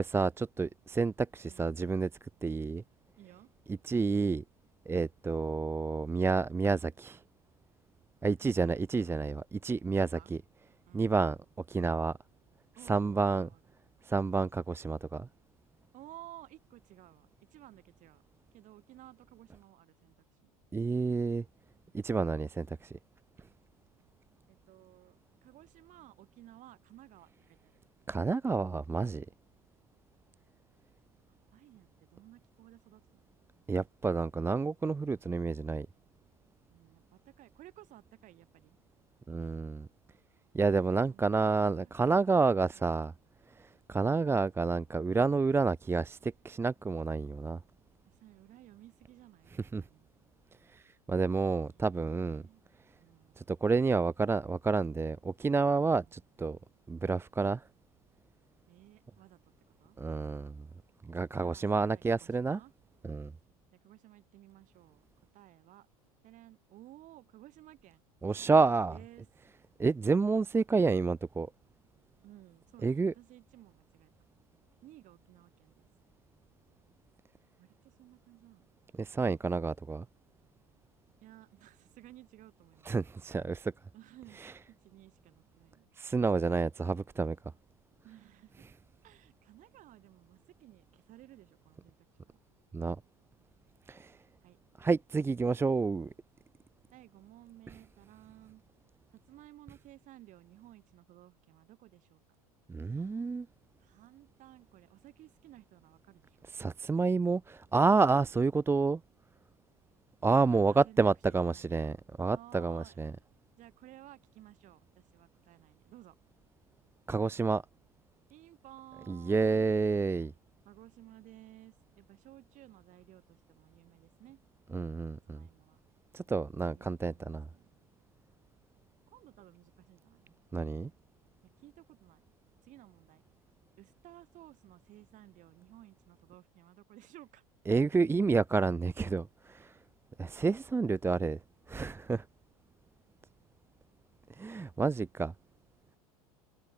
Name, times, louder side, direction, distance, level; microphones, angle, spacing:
voice 1, 0.0-2.1 2.4-2.8 3.8-4.4 4.9-7.2 8.2-10.4 10.9-11.4 11.7-12.2 12.9-13.5 14.0-15.3 20.7-21.4 21.9-23.0 28.1-29.3 33.7-35.9 39.3-39.9 40.5-43.1 43.6-47.6 49.7-49.8 50.7-52.4 53.4-56.6 56.9-57.6 60.0-60.7 61.0-62.6 63.0-63.3 68.2-69.0 69.8-71.5 72.8-73.1 79.0-80.0 82.8-83.7 84.4-84.5 86.0-87.4 92.7-93.0 93.9-94.2 94.8-96.1 102.7-103.5 106.5-109.0 110.2-113.1 117.1-117.6 119.1-120.3 124.7-125.4 126.1-127.5 130.5-130.9 137.7-139.8 140.2-141.4 141.7-142.2 144.3-145.3, right 4 dB, 10° right, 0.7 m, -29 dB
voice 2, 1.4-1.8 3.2-3.5 8.4-8.8 10.1-10.4 10.8-11.2 12.7-13.6 15.9-18.2 18.5-20.1 20.4-20.5 24.5-27.7 31.5-33.2 36.7-38.8 39.4-39.6 41.1-41.5 48.0-50.1 51.7-52.6 53.0-53.5 55.9-56.2 58.7-59.5 59.8-60.0 61.4-62.7 63.7-65.0 65.3-65.9 66.2-68.0 68.9-69.3 72.2-74.1 74.8-75.9 77.6-78.7 81.2-82.9 83.9-84.4 84.8-85.9 88.0-88.7 89.0-92.0 92.3-92.4 94.4-94.6 96.9-98.6 99.1-102.2 103.0-103.1 103.8-106.4 110.4-111.0 111.4-111.9 112.3-113.0 113.6-116.2 118.3-119.7 120.6-124.4 125.3-125.8 126.7-127.8 129.1-130.2 131.6-132.2 132.6-133.2 133.8-137.4, right 15 dB, 40° right, 6.6 m, -56 dB
figure-of-eight pair, 80°, 19 cm